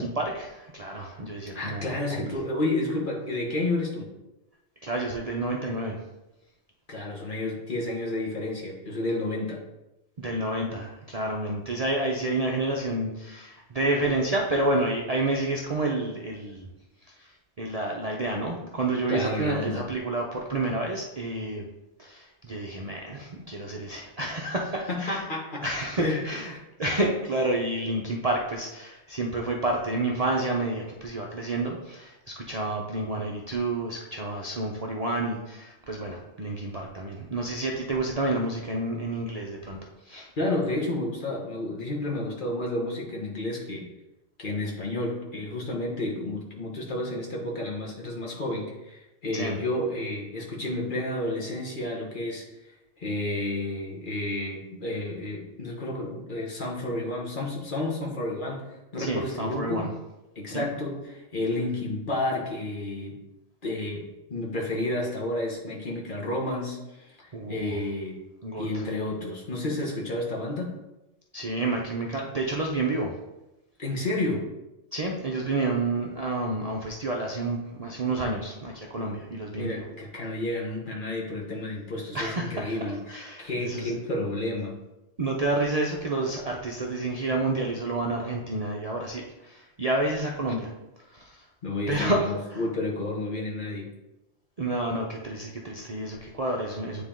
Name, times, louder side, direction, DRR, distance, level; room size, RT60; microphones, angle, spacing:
voice 1, 0.0-2.3 4.8-6.0 10.2-16.7 17.0-17.3 17.6-21.7 22.0-25.2 25.6-26.5 26.8-39.8 40.0-40.3 49.3-49.6 59.0-59.9 60.5-60.7 67.3-67.8 68.4-68.8 71.3-73.1 74.9-79.9 82.1-84.0 85.2-90.7 91.1-91.5 91.9-92.6 94.6-97.0, right 2 dB, 40° right, -1 dB, 0.6 m, -29 dB
voice 2, 1.5-4.1 6.9-9.6 19.1-19.8 24.9-25.6 26.0-26.3 40.4-43.9 44.4-52.5 53.0-59.9 60.4-63.2 63.6-68.2 68.6-70.7 73.8-74.5 79.5-84.7 91.6-93.9, left 2 dB, 45° left, -2 dB, 1.4 m, -31 dB
9.5 x 3.4 x 3.7 m, 0.98 s
omnidirectional pair, 1.3 m